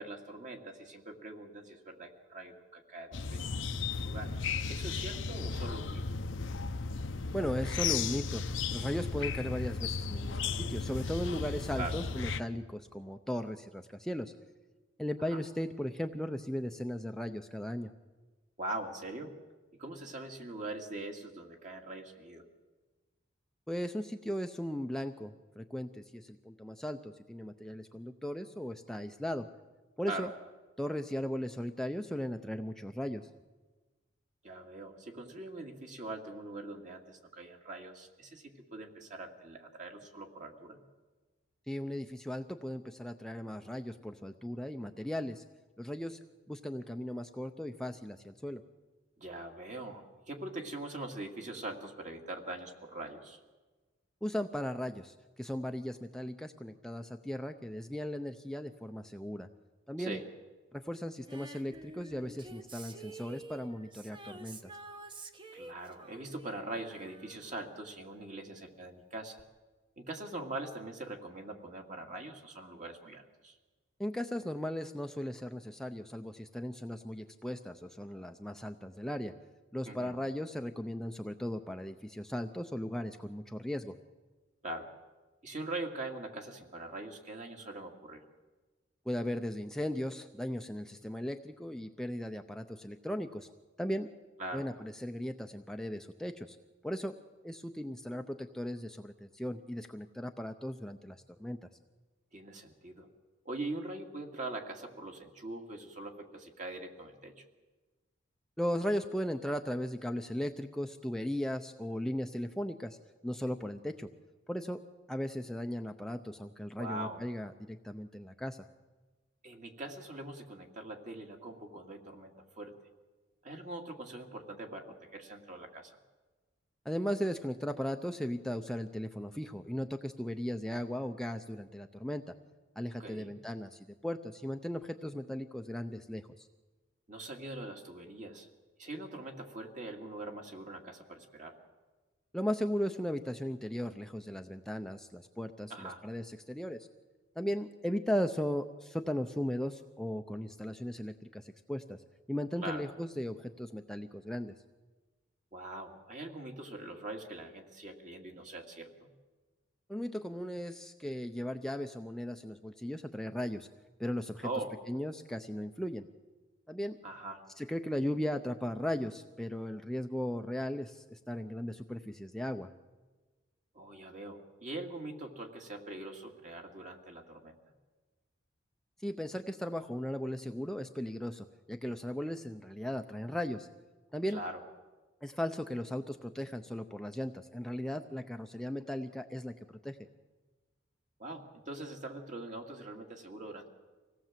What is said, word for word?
las tormentas y siempre preguntan si es verdad que un rayo nunca cae dos veces en el mismo lugar. ¿Eso es cierto o solo un mito? Bueno, es solo un mito. Los rayos pueden caer varias veces en el mismo sitio, sobre todo en lugares altos o metálicos como torres y rascacielos. El Empire State, por ejemplo, recibe decenas de rayos cada año. Wow, ¿en serio? ¿Y cómo se sabe si un lugar es de esos donde caen rayos seguido? Pues un sitio es un blanco frecuente si es el punto más alto, si tiene materiales conductores o está aislado. Por eso, Claro, torres y árboles solitarios suelen atraer muchos rayos. ya veo. Si construye un edificio alto en un lugar donde antes no caían rayos, ¿ese sitio puede empezar a tel- atraerlos solo por altura? Si un edificio alto puede empezar a atraer más rayos por su altura y materiales. Los rayos buscan el camino más corto y fácil hacia el suelo. Ya veo. ¿Qué protección usan los edificios altos para evitar daños por rayos? Usan pararrayos, que son varillas metálicas conectadas a tierra que desvían la energía de forma segura. También Sí. refuerzan sistemas eléctricos y a veces instalan sensores para monitorear tormentas. Claro, he visto pararrayos en edificios altos y en una iglesia cerca de mi casa. ¿En casas normales también se recomienda poner pararrayos o son lugares muy altos? En casas normales no suele ser necesario, salvo si están en zonas muy expuestas o son las más altas del área. Los Ujú. pararrayos se recomiendan sobre todo para edificios altos o lugares con mucho riesgo. Claro. ¿Y si un rayo cae en una casa sin pararrayos, qué daños suelen ocurrir? Puede haber desde incendios, daños en el sistema eléctrico y pérdida de aparatos electrónicos. También pueden Claro. aparecer grietas en paredes o techos. Por eso es útil instalar protectores de sobretensión y desconectar aparatos durante las tormentas. Tiene sentido. Oye, ¿y un rayo puede entrar a la casa por los enchufes o solo afecta si cae directo en el techo? Los rayos pueden entrar a través de cables eléctricos, tuberías o líneas telefónicas, no solo por el techo. Por eso a veces se dañan aparatos aunque el rayo no Wow. caiga directamente en la casa. En mi casa solemos desconectar la tele y la compu cuando hay tormenta fuerte. ¿Hay algún otro consejo importante para protegerse dentro de la casa? Además de desconectar aparatos, evita usar el teléfono fijo y no toques tuberías de agua o gas durante la tormenta. Ok. Aléjate de ventanas y de puertas y mantén objetos metálicos grandes lejos. No sabía de lo de las tuberías. ¿Y si hay una tormenta fuerte, hay algún lugar más seguro en la casa para esperar? Lo más seguro es una habitación interior, lejos de las ventanas, las puertas y las Ajá. paredes exteriores. También evita so- sótanos húmedos o con instalaciones eléctricas expuestas y mantente Claro. lejos de objetos metálicos grandes. Wow. ¿Hay algún mito sobre los rayos que la gente siga creyendo y no sea cierto? Un mito común es que llevar llaves o monedas en los bolsillos atrae rayos, pero los objetos Oh. pequeños casi no influyen. También Ajá. se cree que la lluvia atrapa rayos, pero el riesgo real es estar en grandes superficies de agua. Oh, ya veo. ¿Y hay algún mito actual que sea peligroso crear durante la tormenta? Sí, pensar que estar bajo un árbol es seguro es peligroso, ya que los árboles en realidad atraen rayos. También Claro. es falso que los autos protejan solo por las llantas. En realidad, la carrocería metálica es la que protege. Wow. Entonces estar dentro de un auto es realmente seguro durante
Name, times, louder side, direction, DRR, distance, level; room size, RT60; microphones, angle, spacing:
voice 1, 0.0-4.3 4.7-6.0 11.8-12.0 15.3-15.4 18.6-19.3 19.7-22.4 30.1-30.3 34.4-40.8 49.2-53.4 60.0-60.2 65.5-69.4 70.0-73.6 79.8-80.2 84.6-84.9 85.4-88.2 94.4-94.7 102.3-103.1 103.4-107.4 116.8-117.3 119.4-122.7 123.4-126.0 133.0-133.3 137.1-138.5 138.8-141.5 145.7-146.0 152.6-152.8 155.5-159.1 164.4-164.7 167.0-167.4 173.7-177.6 184.3-184.6 191.2-193.7, right 2 dB, 40° right, 2 dB, 2.4 m, -42 dB
sound 1, 3.1-12.4, left 5 dB, 85° left, 0.8 m, -35 dB
voice 2, 7.3-8.4 8.7-14.3 15.0-17.9 23.7-29.5 30.0-30.3 30.8-33.3 41.7-45.4 45.8-46.2 46.5-48.6 54.2-59.5 59.9-60.2 60.7-64.7 74.0-79.3 79.7-83.9 89.1-93.5 93.8-94.1 94.5-96.6 96.8-97.1 97.4-101.6 108.6-113.0 113.2-114.1 114.5-114.8 115.1-118.6 126.8-132.2 132.8-136.5 142.3-146.9 147.4-152.0 152.3-154.5 159.9-163.7 164.0-164.5 164.9-166.1 166.7-167.0 167.6-172.7 179.0-183.7 184.1-184.4 185.2-190.0, equal, 5° left, 5 dB, 0.6 m, -37 dB
Female singing, 61.3-68.2 69.4-69.5, right 2 dB, 25° right, 1.1 m, -50 dB
25.5 x 17.5 x 7.5 m, 1.3 s
head